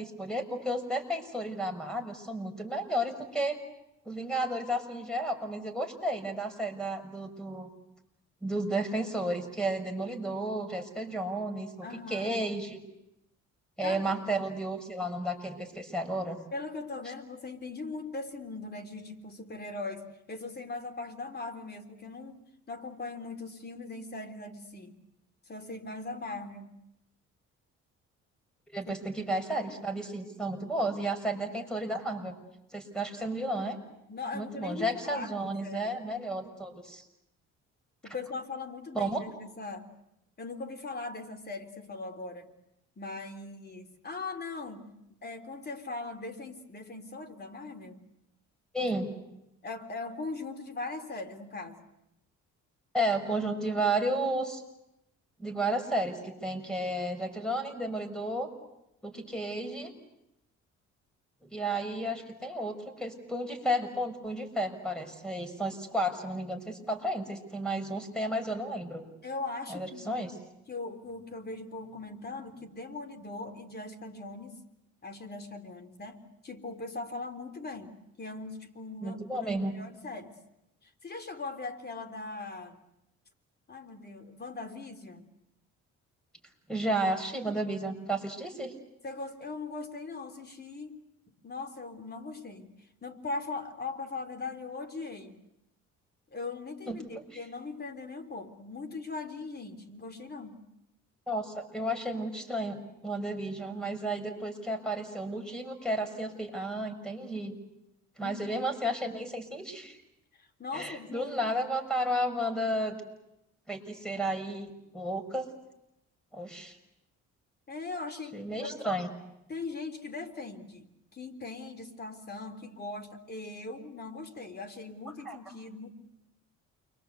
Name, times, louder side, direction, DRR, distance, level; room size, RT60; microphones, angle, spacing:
voice 1, 0.0-3.6 4.0-7.7 8.4-12.8 13.8-16.4 28.7-32.3 32.7-33.8 34.3-37.0 38.9-39.2 48.7-49.1 52.9-54.6 55.4-58.5 59.0-59.9 61.4-69.0 69.7-70.3 79.0-79.7 86.7-88.7 96.9-97.2 101.3-107.5 108.2-110.0 110.7-113.0 113.7-115.5 116.3-116.8 118.3-119.1 125.2-125.4, right 1 dB, ahead, 5 dB, 6.4 m, -32 dB
voice 2, 11.8-12.4 13.8-14.2 16.5-25.0 25.5-26.7 28.9-29.0 34.1-35.9 38.0-39.9 40.4-42.5 43.0-48.0 48.8-48.9 49.6-51.9 69.2-70.2 70.7-74.5 75.0-80.3 80.8-82.8 83.7-85.3 89.0-91.0 91.4-95.4 96.3-100.6 108.2-108.4 110.4-111.3 117.7-118.9 119.5-125.9, left 3 dB, 35° left, 6 dB, 3.7 m, -40 dB
29.0 x 24.0 x 8.3 m, 0.83 s
cardioid pair, 90°, 30 cm